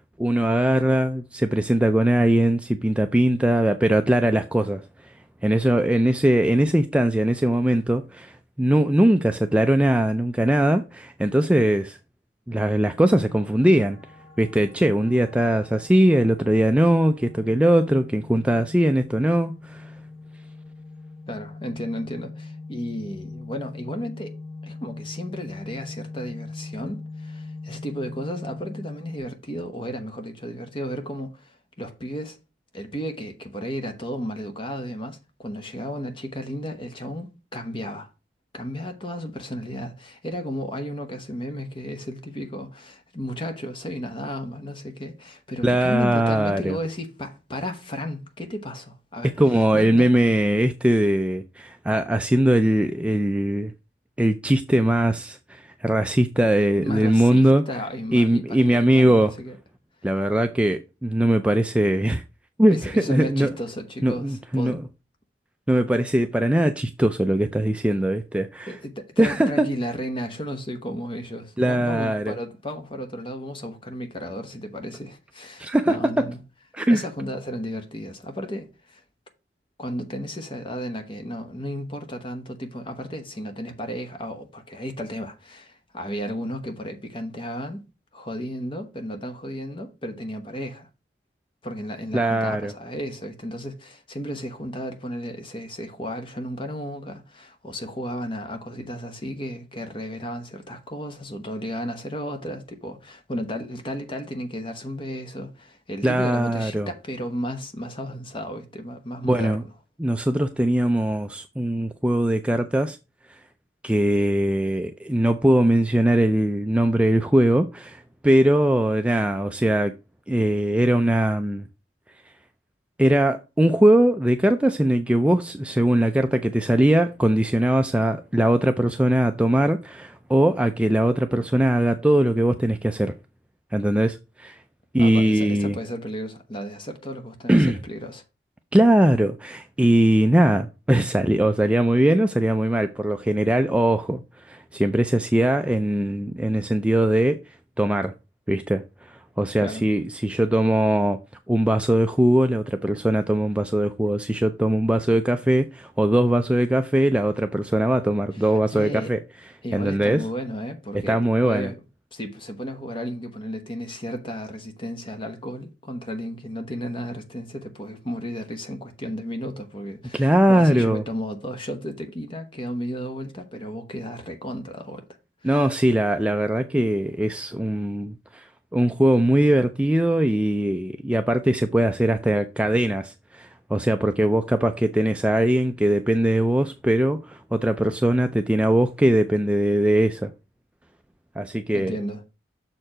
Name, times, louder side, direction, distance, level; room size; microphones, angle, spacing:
voice 1, 0.2-5.1 5.4-12.0 12.5-14.0 14.4-19.9 45.6-46.8 49.4-53.7 54.2-57.6 58.1-59.3 60.0-62.2 62.6-63.5 64.0-64.8 65.7-68.8 69.2-69.7 71.6-72.4 75.6-76.3 76.7-77.0 92.1-92.7 106.0-106.9 109.3-109.6 110.0-113.0 113.8-119.9 120.3-121.6 123.0-133.1 133.7-134.6 134.9-135.8 137.5-137.8 138.7-147.4 147.8-148.1 148.5-148.8 149.1-151.2 151.5-159.2 159.7-160.2 161.1-161.7 170.1-171.0 175.4-178.5 178.7-190.3 191.4-192.0, right 1 dB, 5° right, 0.3 m, -21 dB
sound 1, 13.2-29.2, left 3 dB, 75° left, 3.1 m, -41 dB
voice 2, 21.3-24.3 24.6-32.4 32.7-38.1 38.5-49.3 49.7-50.1 56.8-59.6 62.7-64.8 68.7-76.4 76.9-79.0 79.8-87.8 88.1-90.9 91.6-109.7 135.0-138.2 149.6-149.8 158.3-159.1 159.6-161.2 161.4-161.8 162.1-175.0 175.4-175.7 191.7-192.2, equal, 30° left, 1.0 m, -33 dB
6.5 x 4.5 x 4.9 m
head